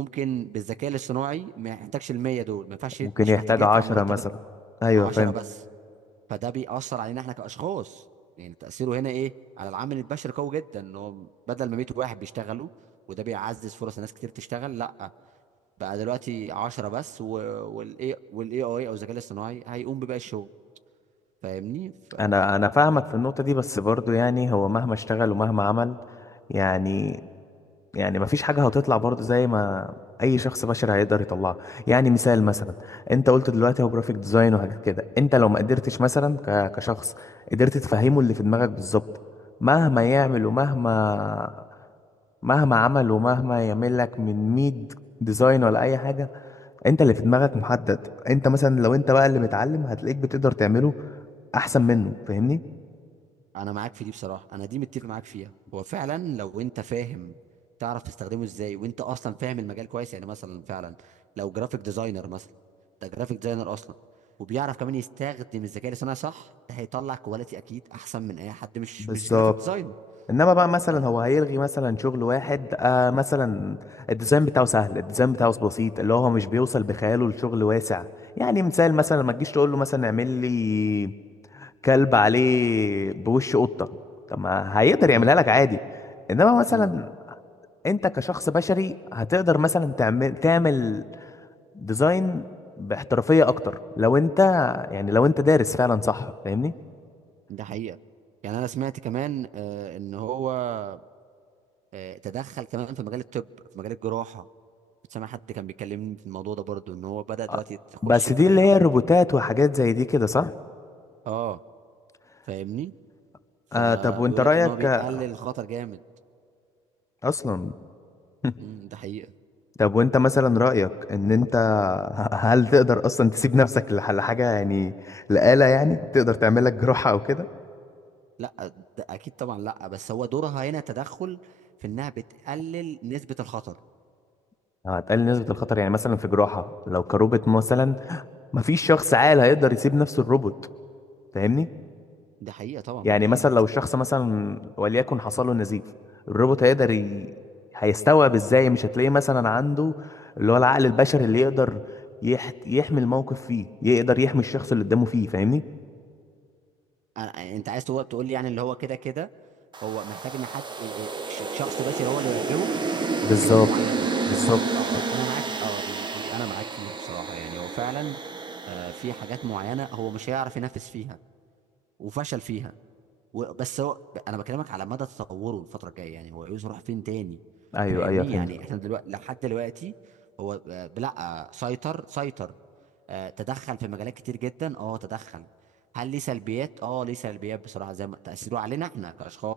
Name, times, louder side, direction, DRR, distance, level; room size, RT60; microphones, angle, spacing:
voice 1, 0.0-4.2 4.9-5.6 6.3-8.0 8.4-12.7 13.1-15.1 15.8-20.5 21.4-22.6 53.5-57.3 57.8-62.5 63.0-63.9 64.4-69.9 70.9-71.0 85.1-85.3 86.7-86.9 97.5-98.0 98.4-101.0 101.9-103.5 103.7-104.5 105.1-108.9 111.3-111.6 112.5-112.9 113.8-116.0 118.6-119.3 128.4-131.5 131.8-132.1 132.4-133.8 142.4-143.4 157.2-159.3 159.8-162.7 163.3-164.1 164.7-168.2 168.7-171.2 172.0-172.7 173.3-174.0 174.3-177.4 177.9-179.9 180.4-182.5 183.1-185.5 185.9-189.5, right 11 dB, 50° right, 18 dB, 0.5 m, -32 dB
voice 2, 3.0-4.2 4.8-5.3 22.2-26.0 26.5-27.2 27.9-29.9 30.2-39.0 39.6-41.5 42.4-44.9 45.2-46.3 46.8-50.9 51.5-52.6 69.0-69.5 70.3-73.8 74.1-78.0 78.4-81.1 81.5-83.9 84.3-85.8 86.3-87.1 87.8-91.0 91.8-92.4 92.8-96.7 107.5-107.6 108.0-110.5 113.7-115.0 117.2-117.7 118.4-118.5 119.8-127.5 134.8-138.2 138.5-140.5 141.3-141.7 143.0-145.8 146.3-147.3 147.7-151.8 152.2-155.6 163.2-163.7 164.3-164.6 177.7-178.5, left 4 dB, 20° left, 14 dB, 0.8 m, -21 dB
sound 1, 159.7-170.1, right 4 dB, 30° right, 1.3 m, -30 dB
27.0 x 22.0 x 6.4 m, 2.4 s
hypercardioid pair, 70°, 16 cm